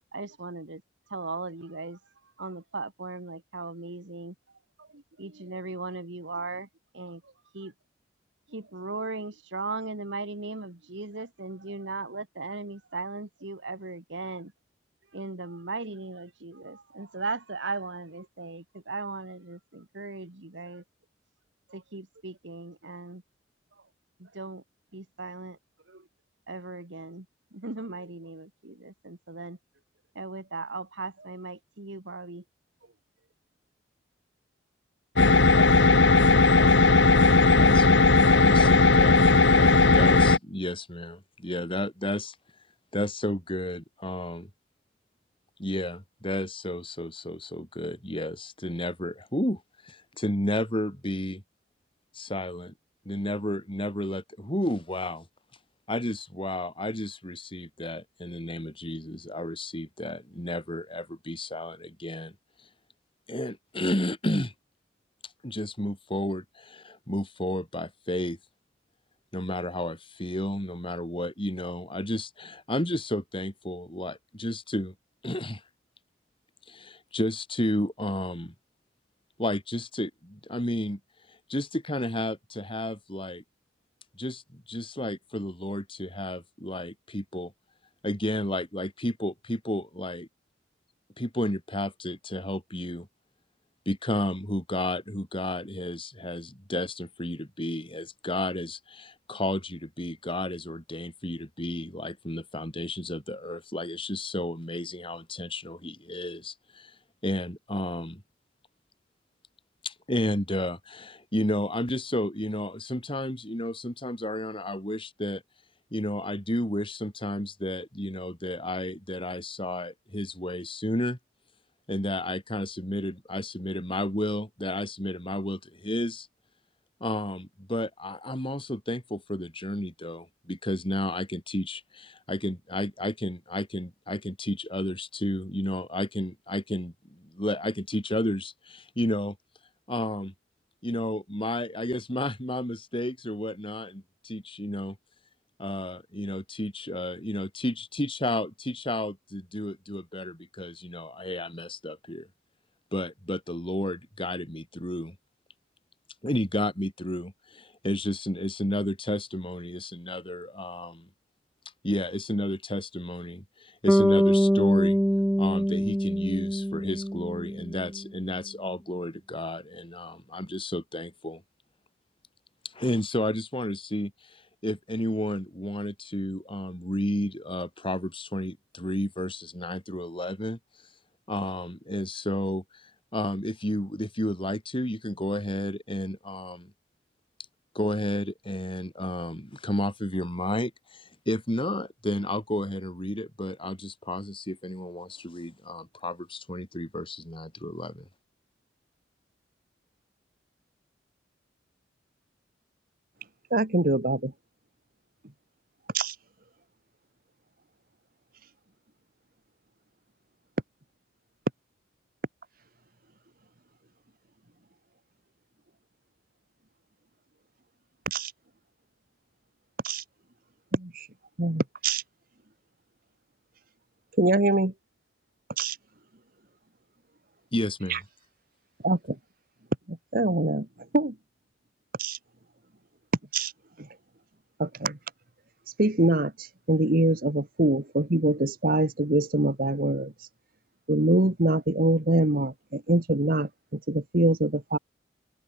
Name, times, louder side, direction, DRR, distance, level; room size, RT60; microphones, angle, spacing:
voice 1, 0.1-0.8 1.1-2.0 2.4-4.3 5.2-6.7 6.9-7.2 7.5-7.7 8.5-14.5 15.1-20.8 21.7-23.2 24.4-24.6 24.9-25.6 26.5-27.2 27.6-29.6 30.2-32.4, right 3 dB, 90° right, 2.1 m, -37 dB
sound 1, 35.2-40.4, left 3 dB, 75° left, 1.6 m, -17 dB
voice 2, 37.5-42.3 42.9-44.5 45.6-51.4 52.1-52.7 53.1-55.3 55.9-62.3 63.3-64.5 65.4-68.4 69.3-74.9 75.2-75.6 76.7-78.5 79.4-81.0 81.3-83.4 84.2-87.5 88.0-90.3 91.2-93.1 93.9-106.9 107.2-108.2 109.8-115.4 115.9-121.2 121.9-126.3 127.0-139.4 139.9-140.3 140.8-145.0 145.6-152.3 152.9-155.1 156.2-161.1 161.8-165.0 165.4-171.4 172.6-180.6 181.3-186.7 187.7-198.1 227.5-228.0, left 1 dB, 30° left, 7.9 m, -32 dB
Bass guitar, 163.9-168.0, equal, 5° right, 3.1 m, -24 dB
voice 3, 203.5-204.3 205.9-206.1 218.1-218.3 219.8-220.0 220.7-221.1 221.4-222.0 224.2-224.7 225.6-225.8 227.9-228.0 228.8-229.2 229.9-230.7 230.9-231.1 232.0-232.2 233.3-233.5 233.8-233.9 234.6-235.0 235.8-240.1 240.9-244.8, right 2 dB, 50° right, 1.9 m, -24 dB
open air
head